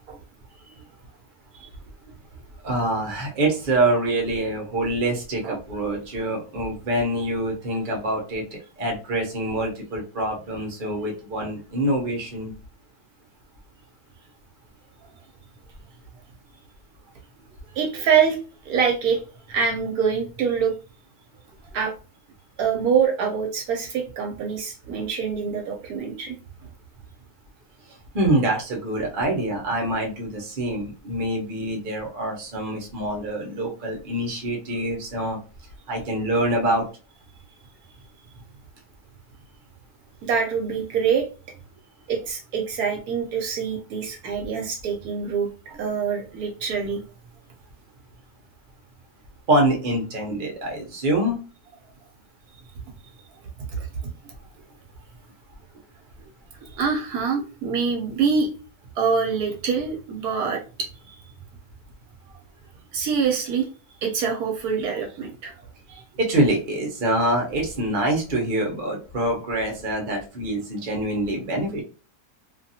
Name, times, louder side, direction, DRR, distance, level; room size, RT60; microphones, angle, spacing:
voice 1, 2.6-12.5 27.9-35.4 35.9-36.8 49.5-51.4 66.2-71.8, right 1 dB, 45° right, 0 dB, 0.7 m, -25 dB
voice 2, 17.7-18.4 18.6-19.2 19.5-20.7 21.7-21.9 22.6-26.4 40.2-41.3 42.1-47.0 53.7-53.9 54.2-54.3 56.6-58.5 59.0-61.2 62.9-63.7 64.0-65.5 65.9-66.0, right 6 dB, 70° right, 2 dB, 1.0 m, -25 dB
2.7 x 2.5 x 2.6 m, 0.34 s
omnidirectional pair, 1.7 m